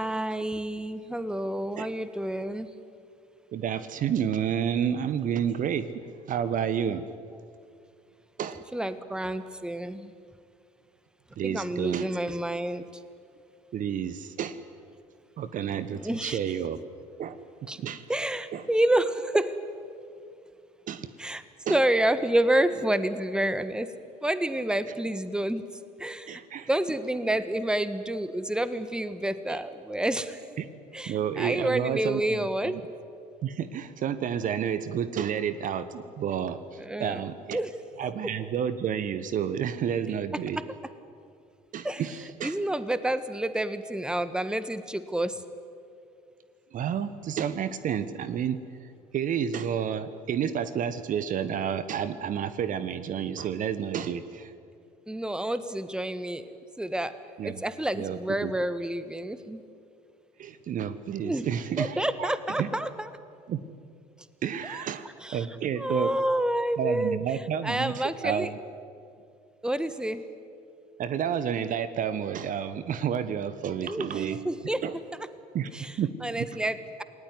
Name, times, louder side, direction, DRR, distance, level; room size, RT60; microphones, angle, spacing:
voice 1, 0.0-2.7 8.7-10.1 11.4-12.9 15.9-16.4 17.7-17.8 18.1-19.6 21.2-21.4 21.7-23.9 24.2-25.6 26.0-26.4 26.7-30.4 30.9-32.8 36.8-37.2 37.5-37.7 41.8-42.0 42.4-45.4 55.1-59.6 61.2-61.5 61.8-63.1 64.6-64.8 65.2-65.5 65.8-67.2 67.6-68.5 69.6-70.2 73.8-74.8 75.7-76.0 76.2-77.0, right 1 dB, 5° right, 13 dB, 1.4 m, -29 dB
voice 2, 3.5-6.0 6.3-7.0 8.4-8.6 11.4-12.1 13.7-14.6 15.4-16.8 17.2-17.4 17.8-18.0 18.5-18.7 20.9-21.1 21.7-21.8 26.3-26.7 29.5-29.6 30.6-30.7 31.1-32.8 33.4-37.6 38.0-40.6 41.7-42.6 46.7-48.6 49.1-54.5 57.4-57.6 58.0-58.5 60.4-62.3 62.6-62.7 63.5-63.6 64.4-65.1 65.3-66.1 66.8-68.6 71.0-75.0 75.5-75.7 76.0-76.1 76.4-76.6, right 8 dB, 40° right, 14 dB, 1.3 m, -30 dB
28.5 x 19.5 x 9.6 m, 2.4 s
figure-of-eight pair, 60°, 20 cm